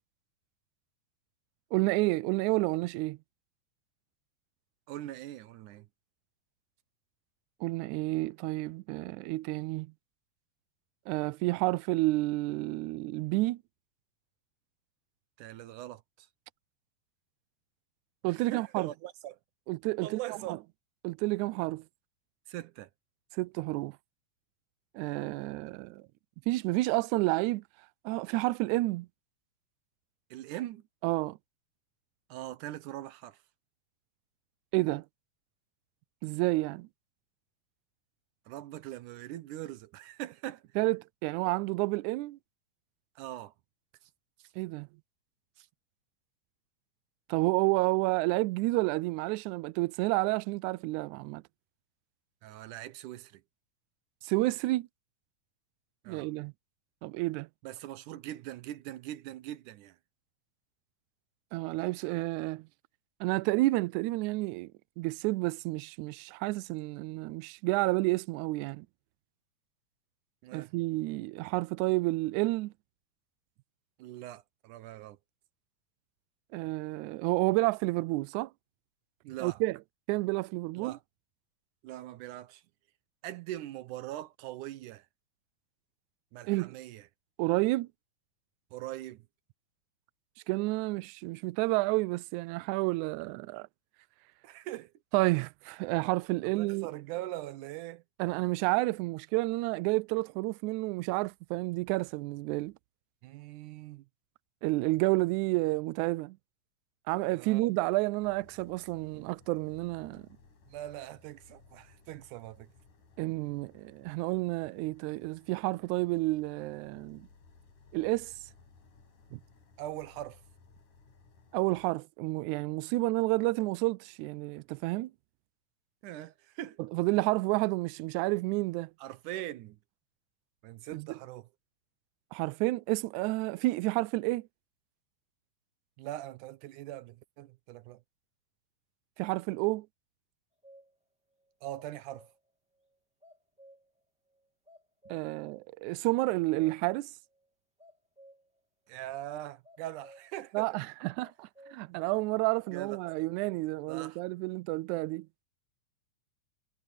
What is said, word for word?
قلنا ايه قلنا ايه ولا قلناش ايه؟ قلنا ايه قلنا ايه؟ قلنا ايه طيب، آه، ايه تاني؟ آه في حرف البي. تالت غلط. قلت لي كام حرف؟ والله صح. قلت قلت لي والله كام حرف؟ صح. قلت لي كام حرف؟ ستة. ست حروف. آه مفيش مفيش اصلا لعيب. اه في حرف الام. الام. اه. اه، تالت ورابع حرف. ايه ده؟ ازاي يعني؟ ربك لما يريد بيرزق. تالت يعني هو عنده دبل ام؟ اه. ايه ده؟ طب هو هو هو لعيب جديد ولا قديم؟ معلش انا ب... انت بتسهل عليا عشان انت عارف اللعبة عامة. اه، لعيب سويسري. سويسري؟ يا اه. اله. طب ايه ده؟ بس مشهور جدا جدا جدا جدا يعني. اه لعيب س... آه انا تقريبا تقريبا يعني جسيت، بس مش مش حاسس ان ان مش جاي على بالي اسمه قوي يعني. آه، اه. في حرف طيب ال ال. لا، رابع غلط. آه هو هو بيلعب في ليفربول صح؟ او لا. كان كان بيلعب في ليفربول. لا. لا، ما بيلعبش. قدم مباراة قوية ال ملحمية. قريب. قريب. مش كان انا مش مش متابع قوي، بس يعني احاول. طيب. آه، حرف ال ال. هتخسر الجولة ولا ايه؟ انا انا مش عارف، المشكله ان انا جايب ثلاث حروف منه ومش عارف، فاهم؟ دي كارثه بالنسبه لي. مم. ال- الجوله دي آه، متعبه. عم- في اه. لود عليا ان انا اكسب اصلا اكتر من ان انا. لا لا، هتكسب هتكسب هتكسب. إن احنا قلنا ايه طيب؟ في حرف طيب ال الاس. أول حرف. اول حرف م- يعني المصيبه ان انا لغايه دلوقتي ما وصلتش، يعني انت فاهم. آه. فاضل لي حرف واحد ومش مش عارف مين ده. حرفين من ست حروف. حرفين اسم آه في في حرف الايه. لا، انت قلت الايه ده قبل كده، قلت لك لا. في حرف الاو. اه، تاني حرف. آه سمر ال- الحارس. يا جدع. لا. انا اول مره اعرف ان هو جدع. يوناني زي- ولا مش صح. عارف ايه اللي انت قلتها دي.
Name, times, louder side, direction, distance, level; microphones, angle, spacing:
voice 1, 1.7-3.2 7.6-9.9 11.1-13.6 18.2-18.9 19.7-20.6 21.0-21.8 23.3-24.0 24.9-26.0 26.5-27.6 28.0-29.1 31.0-31.4 34.7-35.0 36.2-36.9 40.8-42.4 44.6-44.9 47.3-51.4 54.2-54.9 56.1-56.5 57.0-57.5 61.5-62.7 63.2-64.7 65.0-68.9 70.5-72.7 76.5-78.5 79.4-79.8 80.1-81.0 86.5-86.7 87.4-87.9 90.5-93.7 95.1-96.9 98.2-102.7 104.6-106.4 107.1-110.3 113.2-117.3 117.9-118.3 121.5-125.1 126.9-128.9 130.9-131.1 132.3-134.5 139.2-139.9 145.1-147.1 150.5-155.3, right 22 dB, 90° right, 1.7 m, -30 dB
voice 2, 4.9-5.9 15.4-16.3 18.2-19.4 20.0-20.6 22.5-22.9 30.3-30.9 32.3-33.4 38.5-40.7 43.2-43.5 44.0-44.1 44.4-44.5 45.6-45.7 52.4-53.4 56.0-56.3 57.6-60.0 70.4-70.7 74.0-75.2 79.2-79.6 80.8-81.0 81.8-82.6 83.2-85.1 86.3-87.1 88.7-89.3 94.4-94.9 96.6-98.0 103.2-104.1 107.3-107.7 110.7-112.7 119.3-119.4 119.8-120.4 126.0-126.8 129.0-129.8 130.6-131.5 136.0-138.0 141.6-142.3 148.9-150.7 151.9-152.0 152.7-153.0 153.9-154.2, right 14 dB, 75° right, 2.2 m, -42 dB
Skyrim Flames, 108.2-121.9, left 4 dB, 65° left, 6.5 m, -60 dB
sound 1, 140.6-140.9 141.5-142.5 142.8-142.9 143.2-144.0 144.4-144.5 144.7-145.5 145.8-145.9 146.2-147.0 147.3-147.4 147.8-148.6 148.9-149.0 149.6-150.4 151.2-151.8 152.6-152.7, right 1 dB, 5° right, 1.0 m, -57 dB
omnidirectional pair, 4.0 m